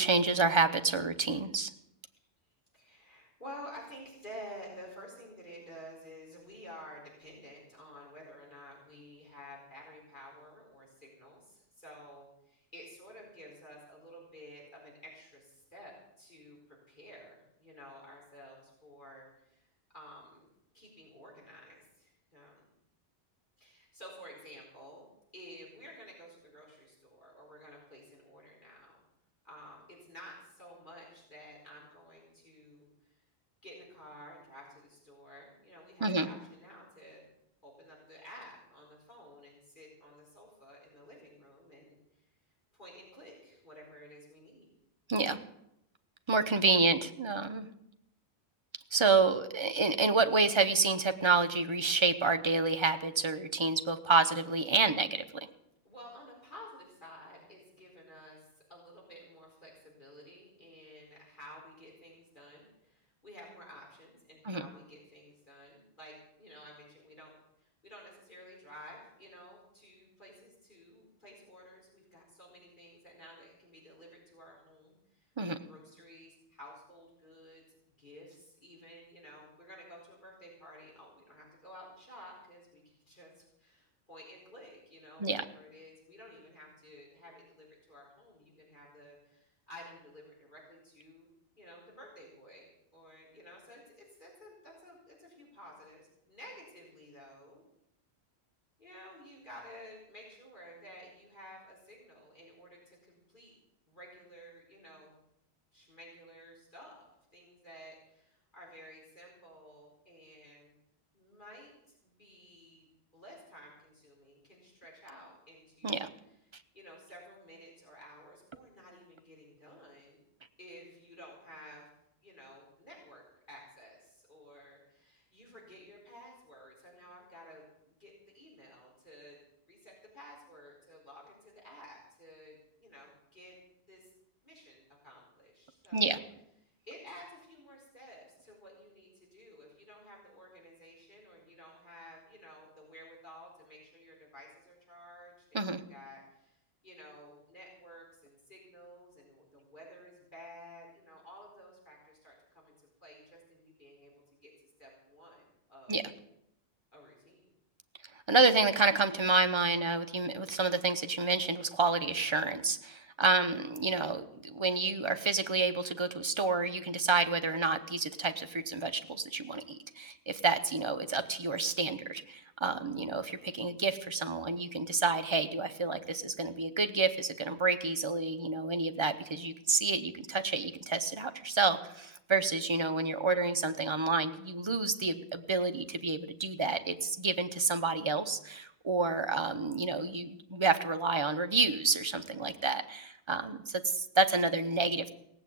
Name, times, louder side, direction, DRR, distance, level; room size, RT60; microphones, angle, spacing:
voice 1, 0.0-1.7 36.0-36.3 45.1-45.4 46.3-47.7 48.9-55.1 64.5-64.7 75.4-75.6 85.2-85.4 115.8-116.1 135.9-136.2 145.5-145.8 155.9-156.0 158.3-195.1, right 3 dB, 30° right, 8 dB, 0.8 m, -29 dB
voice 2, 2.7-19.7 19.9-20.5 20.7-22.6 23.6-25.1 25.3-29.0 29.4-33.2 33.6-37.3 37.6-42.0 42.7-44.7 55.8-67.3 67.6-75.3 75.6-77.6 78.0-91.3 91.6-97.6 98.8-103.6 103.9-105.2 105.7-110.7 111.1-116.1 116.4-120.2 120.6-121.9 122.2-133.6 133.8-134.1 134.4-136.1 136.8-152.7 153.0-156.0 156.9-157.4, equal, 45° left, -3 dB, 4.7 m, -53 dB
17.0 x 7.8 x 8.4 m, 0.80 s
omnidirectional pair, 1.1 m